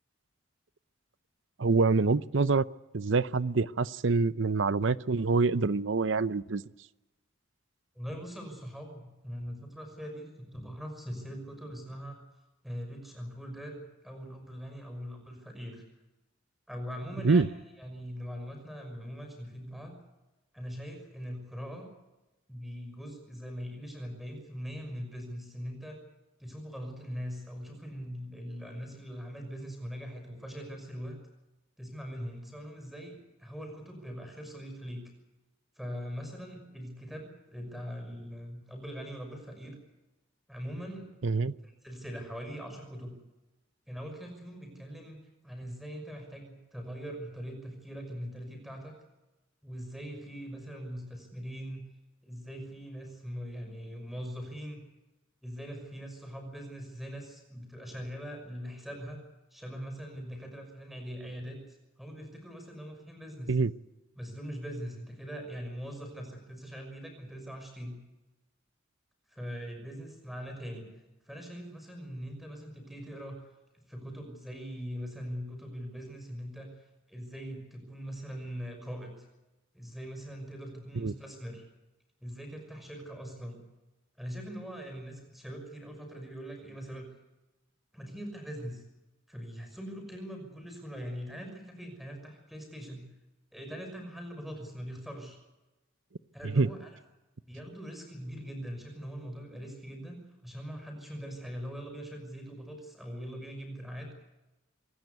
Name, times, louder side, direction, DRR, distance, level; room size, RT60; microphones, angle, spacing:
voice 1, 1.6-2.6 2.9-6.6 17.2-17.5 41.2-41.5 63.5-63.7 81.0-81.1 96.6-96.7, right 4 dB, 65° right, 17 dB, 0.7 m, -25 dB
voice 2, 7.9-12.2 12.6-15.8 16.7-17.5 17.8-19.9 20.5-21.9 22.5-26.0 26.4-31.2 31.8-35.0 35.8-39.8 40.5-41.1 41.6-43.1 43.9-48.9 49.6-51.8 52.2-54.8 55.4-59.2 59.5-63.6 64.1-68.0 69.3-70.9 71.3-76.7 77.1-79.2 79.7-81.6 82.2-83.6 84.2-87.1 87.9-88.8 89.3-93.1 93.5-95.4 96.3-96.9 97.5-104.1, equal, ahead, 4 dB, 6.1 m, -41 dB
25.5 x 17.0 x 8.2 m, 1.0 s
head